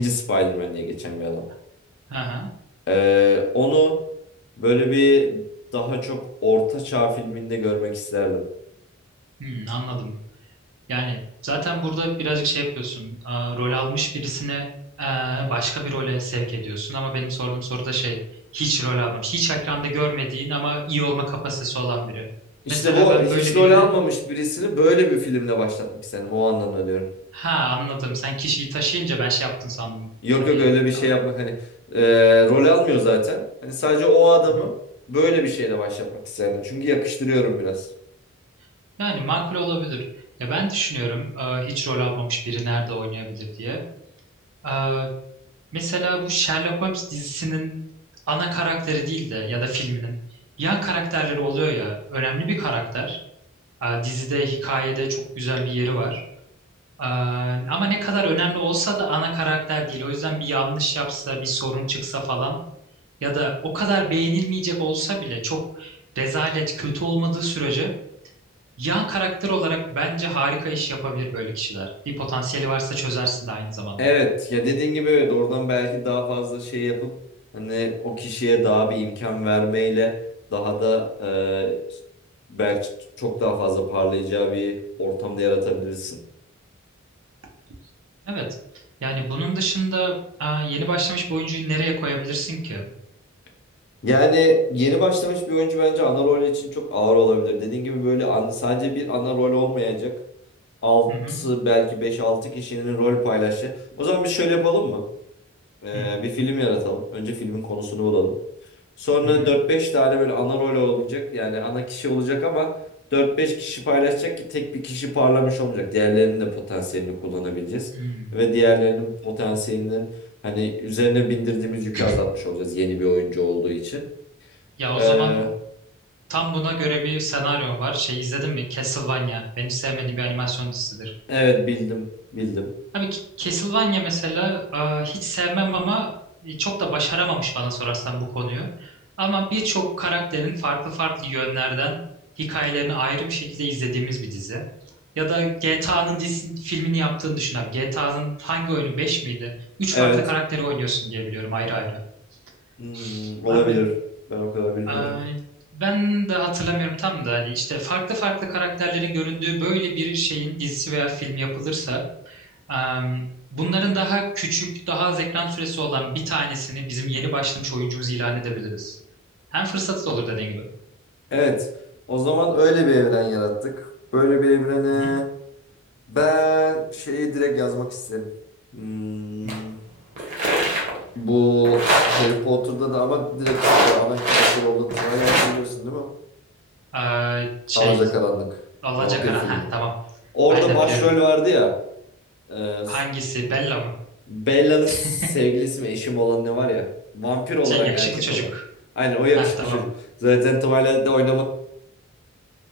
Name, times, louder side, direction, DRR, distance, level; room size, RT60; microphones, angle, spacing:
voice 1, 0.0-1.4 2.9-3.9 4.6-5.4 5.7-8.4 22.7-27.0 30.2-31.5 31.9-34.7 35.1-37.9 74.0-77.1 77.5-80.1 80.5-81.8 82.5-82.8 83.2-84.7 85.0-86.2 94.0-100.1 100.8-103.7 104.0-105.0 105.8-108.3 109.0-112.7 113.1-117.9 118.3-120.1 120.4-124.0 125.0-125.5 131.3-132.0 132.3-132.7 149.9-150.2 152.8-153.9 154.3-155.1 171.3-171.5 172.1-173.7 174.1-175.3 176.1-178.3 178.7-179.8 181.2-181.8 182.0-186.0 187.8-188.5 189.0-189.7 190.3-191.7 192.5-192.9 194.3-195.1 195.3-196.9 197.1-198.5 199.0-199.9 200.2-201.4, left 1 dB, 60° left, 4 dB, 0.5 m, -21 dB
voice 2, 2.1-2.5 9.4-10.1 10.9-14.7 15.0-18.2 18.5-22.3 22.7-23.9 27.3-30.1 30.4-30.6 30.9-31.1 39.0-40.0 40.4-43.8 44.6-45.1 45.7-47.8 48.3-50.2 50.6-53.2 53.8-56.2 57.0-62.6 63.2-67.9 68.8-74.0 88.3-88.4 89.0-92.9 101.1-101.4 105.9-106.1 109.2-109.5 117.9-118.3 121.9-122.2 124.8-125.4 126.3-131.1 132.9-133.1 133.4-136.1 136.4-138.9 139.2-142.0 142.4-144.6 145.2-149.5 149.8-152.0 152.9-153.8 154.9-155.4 155.7-163.3 163.5-169.0 169.5-170.7 174.9-175.1 186.9-188.0 188.8-189.9 190.5-191.0 192.9-193.9 194.9-195.3 197.6-198.7 199.4-199.8, right 2 dB, 85° right, 2 dB, 0.6 m, -25 dB
sound 1, 179.5-179.6 180.2-180.9 181.6-182.3 183.5-184.6 184.9-185.6, right 1 dB, 40° right, 0.6 m, -19 dB
2.3 x 2.1 x 2.8 m, 0.75 s
head